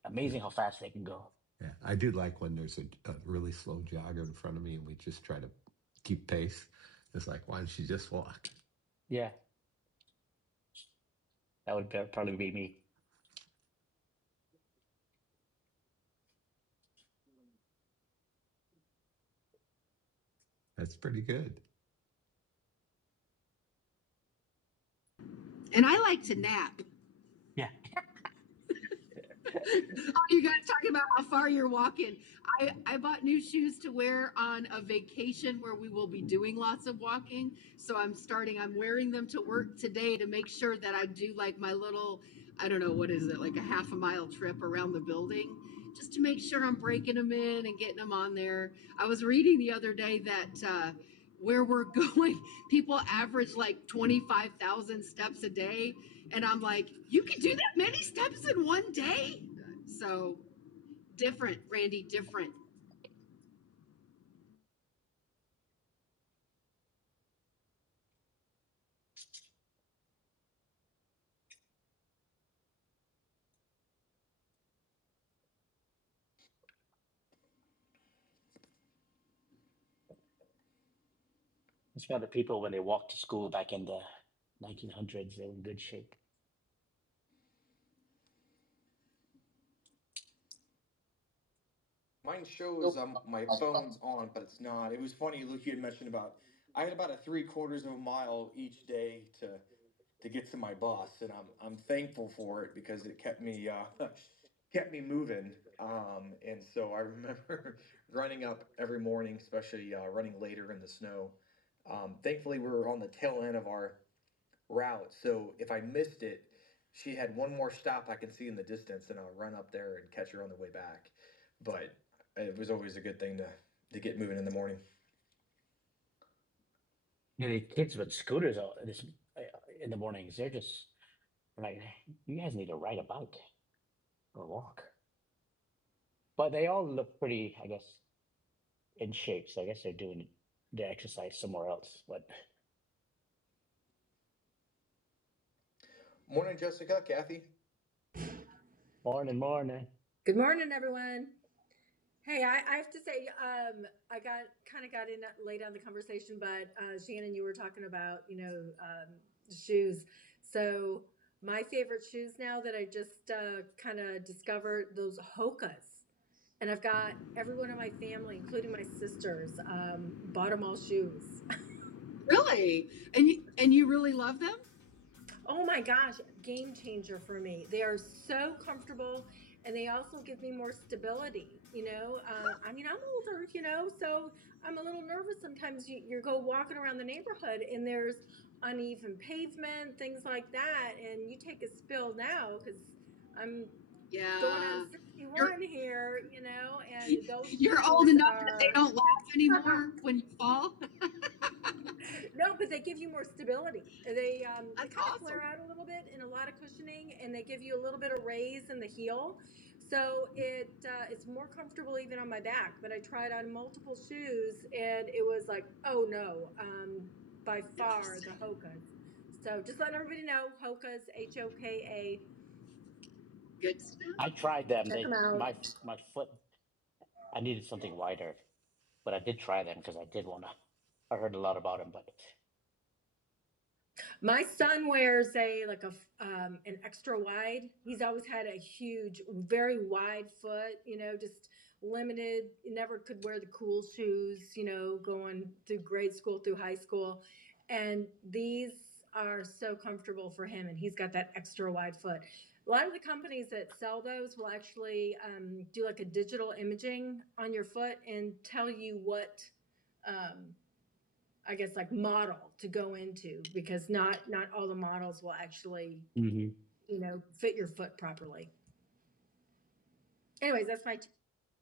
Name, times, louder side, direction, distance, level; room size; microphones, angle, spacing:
voice 1, 0.0-1.3 9.1-9.3 10.7-10.8 11.7-12.7 27.6-27.9 29.5-29.7 30.5-30.6 82.0-84.2 84.6-86.0 127.4-131.1 131.6-132.0 132.3-133.5 134.3-134.9 136.4-138.0 139.0-140.2 140.7-142.5 149.0-149.8 224.2-225.1 225.3-225.5 225.8-226.3 227.3-228.3 229.1-230.5 231.1-232.3 266.2-266.5, right 1 dB, 5° right, 0.7 m, -38 dB
voice 2, 1.6-5.5 6.0-8.4 20.8-21.5, right 7 dB, 55° right, 0.7 m, -38 dB
voice 3, 25.2-26.7 28.7-28.9 29.4-51.0 51.4-60.4 61.1-62.6 167.7-167.8 168.1-169.3 169.6-170.4 172.0-174.6 182.4-182.6 194.1-194.8 195.3-195.5 197.0-198.3 198.6-202.3 204.8-205.4 218.9-219.4 223.6-224.2, left 8 dB, 55° left, 0.5 m, -31 dB
voice 4, 92.2-96.3 96.7-99.6 100.2-104.3 104.7-111.3 111.8-113.9 114.7-121.9 122.4-123.6 123.9-124.8 145.8-147.5, left 3 dB, 30° left, 2.0 m, -39 dB
voice 5, 93.5-93.8 148.1-148.6 150.3-151.3 152.2-159.2 159.5-161.0 161.4-165.8 166.6-171.2 171.5-171.9 175.3-192.8 193.3-193.7 194.4-194.8 195.2-198.7 199.5-199.8 202.0-217.1 217.5-218.8 219.4-222.2 224.9-225.7 227.2-227.4 227.8-228.0 234.0-248.7 249.1-259.5 260.0-260.5 261.4-266.0 266.9-268.5 270.4-271.1, right 3 dB, 30° right, 1.2 m, -37 dB
sound 1, 172.9-182.7, left 4 dB, 75° left, 3.0 m, -61 dB
20.0 x 7.9 x 4.4 m
cardioid pair, 70°, 30 cm